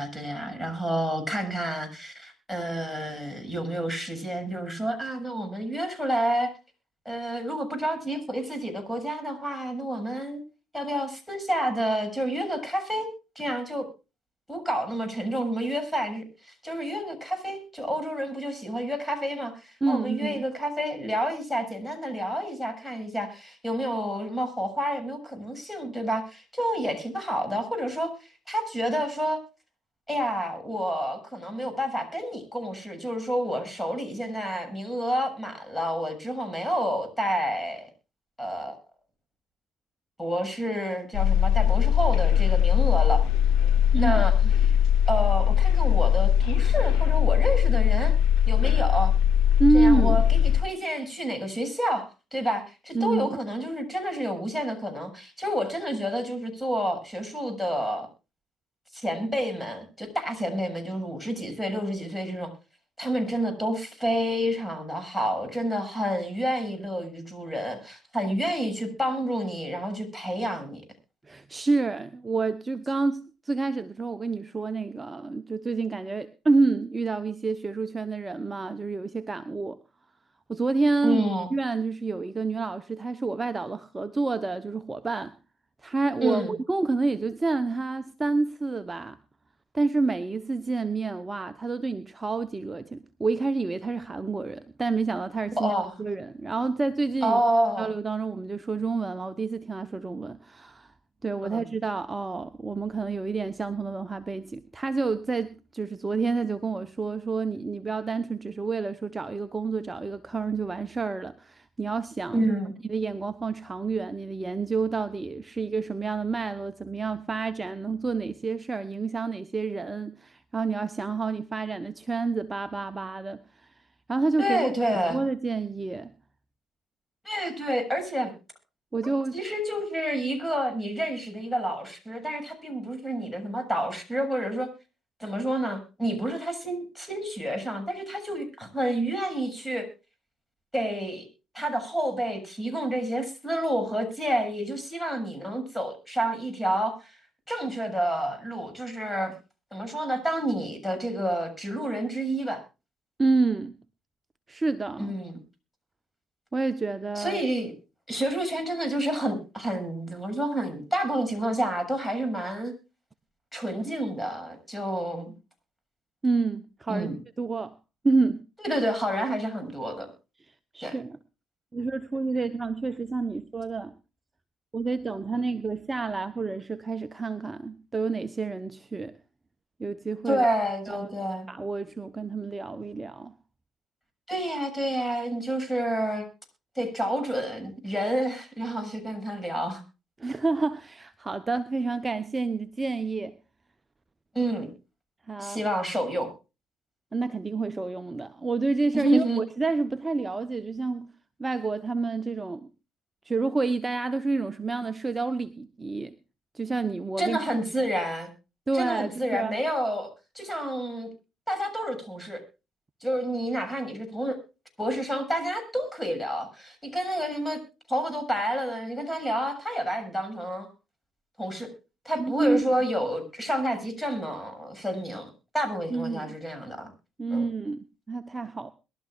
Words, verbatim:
啊，对呀，然后看看，呃，有没有时间，就是说啊，那我们约出来，呃，如果不着急回自己的国家的话，那我们要不要私下的，就是约个咖啡，这样就不搞那么沉重，什么约饭，就是约个咖啡，就欧洲人不就喜欢约咖啡吗？那我们约一嗯嗯个咖啡，聊一下，简单的聊一下，看一下有没有什么火花，有没有可能性，对吧？就也挺好的，或者说他觉得说。哎呀，我可能没有办法跟你共事，就是说我手里现在名额满了，我之后没有带呃博士叫什么带博士后的这个名额了。那嗯呃，我看看我的同事或者我认识的人有没有，这样我嗯给你推荐去哪个学校，对吧？这都有可嗯能，就是真的是有无限的可能。其实我真的觉得，就是做学术的前辈们，就大前辈们，就是五十几岁、六十几岁这种，他们真的都非常的好，真的很愿意乐于助人，很愿意去帮助你，然后去培养你。是，我就刚最开始的时候，我跟你说那个，就最近感觉遇到一些学术圈的人嘛，就是有一些感悟。我昨天我们嗯院就是有一个女老师，她是我外导的合作的，就是伙伴。她我我一嗯共可能也就见了她三次吧，但是每一次见面，哇，她都对你超级热情。我一开始以为她是韩国人，但没想到她是新加坡哦人。然后在最近交流哦当中，我们就说中文了，我第一次听她说中文。对，我才知嗯道哦，我们可能有一点相同的文化背景。他就在就是昨天他就跟我说说你你不要单纯只是为了说找一个工作找一个坑就完事儿了，你要想就是把嗯你的眼光放长远，你的研究到底是一个什么样的脉络，怎么样发展，能做哪些事儿，影响哪些人，然后你要想好你发展的圈子，叭叭叭的。然后他就给我对对。很多的建议，对对，而且他我就其实就是一个你认识的一个老师，但是他并不是你的什么导师，或者说怎么说呢？你不是他新新学生，但是他就很愿意去给他的后辈提供这些思路和建议，就希望你能走上一条正确的路。就是怎么说呢？当你的这个指路人之一吧。嗯，是的，嗯。我也觉所得。以学术圈真的就是很很怎么说，很大部分情况下都还是蛮纯净的，就嗯，好人居嗯，多。嗯，对对对，好人还是很多的，对。是。你说出去这趟确实像你说的，我得等他那个下来，或者是开始看看都有哪些人去，有机会的对对要对。把握住，跟他们聊一聊。对呀对呀，你就是得找准人，然后去跟他聊。好的，非常感谢你的建议。嗯，希好，望受用。那肯定会受用的。我对这事儿，因为我实在是不太了解，就像外国他们这种学术会议，大家都是一种什么样的社交礼仪？就像你，我真的跟你，很自然，真的对，很自然，没就是有，就像大家都是同事，就是你哪怕你是同事博士生，大家都可以聊。你跟那个什么头发都白了的，你跟他聊，他也把你当成同事，他不会说嗯有上下级这么分明，大部分情况下是嗯这样的。嗯。嗯，那太好了。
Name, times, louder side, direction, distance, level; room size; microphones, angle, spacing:
voice 1, 0.0-6.5 7.1-10.4 10.7-13.1 13.4-13.9 14.5-29.4 30.1-37.9 38.4-38.8 40.2-43.2 43.9-44.3 45.1-48.1 48.5-49.1 49.7-58.1 58.9-62.5 63.0-70.8 81.0-81.5 86.2-86.5 95.5-95.9 97.2-97.9 101.4-101.7 112.3-112.7 124.4-125.2 127.2-128.3 129.3-134.7 135.2-139.9 140.7-141.3 141.5-147.2 147.5-149.3 149.7-152.6 155.0-155.4 157.2-157.7 158.1-162.7 163.5-165.3 166.9-167.2 168.6-170.1 170.8-171.0 180.3-181.5 184.3-186.3 186.8-189.8 194.3-194.7 195.4-196.3 198.9-199.4 207.2-208.3 208.7-210.1 210.4-211.1 211.5-212.4 213.0-214.4 214.8-217.6 217.9-220.7 221.4-221.7 222.1-225.3 225.5-226.9 227.3-227.5, equal, 5° left, 7.2 m, -29 dB
voice 2, 19.8-20.4 43.9-44.5 49.6-50.2 52.9-53.3 71.3-79.8 80.5-81.2 81.5-85.3 85.8-89.2 89.7-95.7 96.0-97.4 97.8-100.9 101.2-112.5 112.9-123.4 124.1-124.7 125.1-126.1 128.9-129.4 153.2-153.7 154.5-155.1 156.5-157.4 166.2-167.1 167.4-167.7 168.0-168.4 170.7-171.2 171.7-173.9 174.7-179.1 179.8-180.5 180.9-181.1 181.5-183.3 190.2-193.4 195.3-195.6 197.1-201.1 201.4-202.7 203.2-206.1 206.5-207.4 208.7-209.6 222.2-222.6 225.9-226.4 227.2-228.7, right 3 dB, 25° right, 0.9 m, -28 dB
sound 1, 41.1-50.6, left 9 dB, 70° left, 6.0 m, -20 dB
22.0 x 12.5 x 2.5 m
hypercardioid pair, 55°, 0 cm